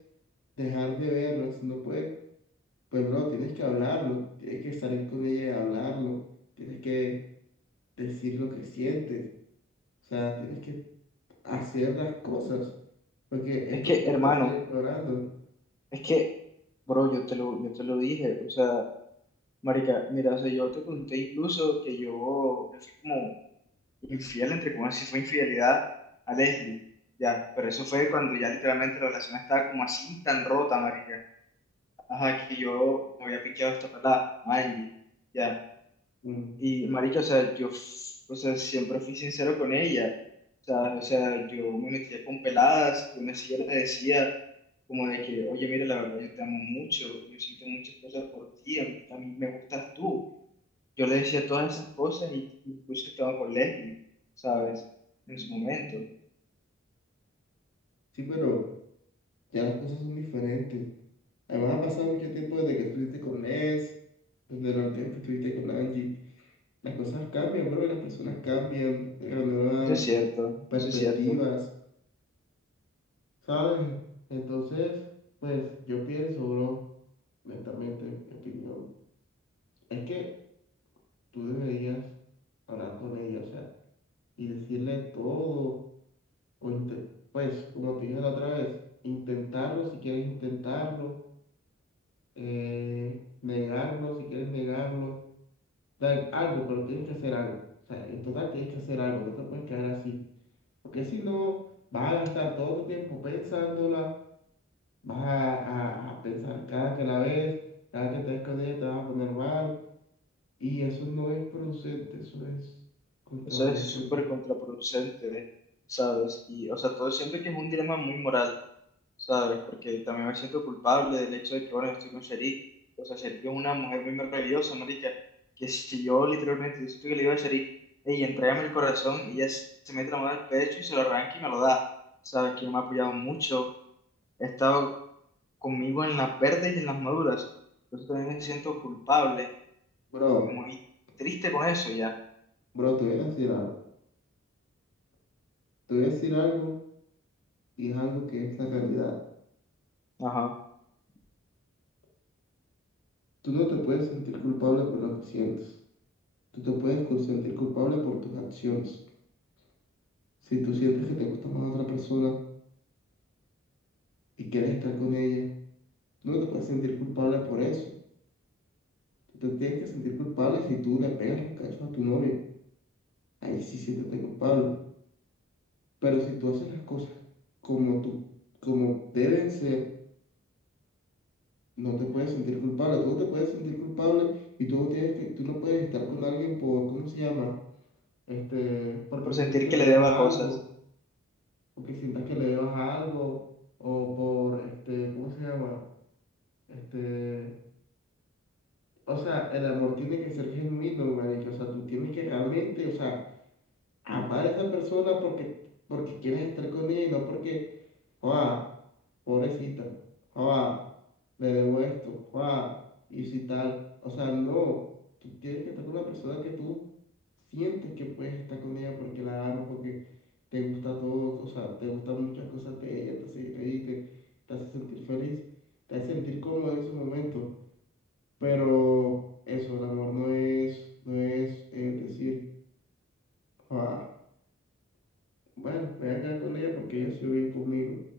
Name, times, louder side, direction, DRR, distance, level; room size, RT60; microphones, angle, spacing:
voice 1, 0.6-2.1 2.9-6.2 6.6-7.2 8.0-9.2 10.1-10.8 11.4-12.7 13.3-15.2 36.2-36.5 58.2-58.6 59.5-60.9 61.5-63.9 64.5-66.1 66.8-70.0 70.7-71.6 73.5-74.0 74.3-75.0 75.4-76.8 77.4-78.8 79.9-80.3 81.3-82.1 82.7-83.7 84.4-85.8 86.6-87.0 87.3-88.7 89.0-91.2 92.4-95.2 96.0-97.6 97.9-100.2 100.9-101.5 101.9-104.1 105.0-107.6 107.9-109.7 110.6-112.7 113.3-114.1 140.1-140.5 142.7-143.7 145.9-146.8 147.8-149.1 153.4-155.5 156.5-159.0 160.5-162.4 164.4-165.5 166.2-167.9 169.4-172.4 173.4-174.7 176.0-177.1 177.6-178.2 178.6-179.9 181.8-184.3 184.6-187.5 188.3-190.6 191.8-193.4 193.8-195.8 196.7-197.6 199.1-203.2 204.0-205.5 205.9-207.6 208.2-208.6 209.3-209.9 210.3-210.8 211.4-212.7 213.1-214.8 215.2-216.8 217.5-220.0 220.5-224.0 224.5-225.4 225.9-227.5 228.4-229.2 229.5-230.8 231.0-232.4 233.7-234.0 235.6-238.0, left 3 dB, 75° left, 1 dB, 0.7 m, -30 dB
voice 2, 13.8-14.5 15.9-16.3 16.9-18.9 19.6-22.7 23.0-23.3 24.1-25.9 26.3-26.8 27.2-31.2 32.1-34.9 35.3-35.6 36.6-40.1 40.7-44.3 44.9-50.3 51.0-53.9 54.4-54.8 55.3-56.1 69.8-71.4 113.5-115.4 115.9-118.5 119.2-122.5 123.0-125.1 125.6-127.6 128.1-131.8 132.3-133.7 134.4-134.9 135.6-137.4 137.9-139.5 140.5-140.6 141.2-142.1 150.2-150.5 189.3-190.5, left 2 dB, 15° left, 4 dB, 0.3 m, -28 dB
5.2 x 2.4 x 2.4 m, 0.72 s
head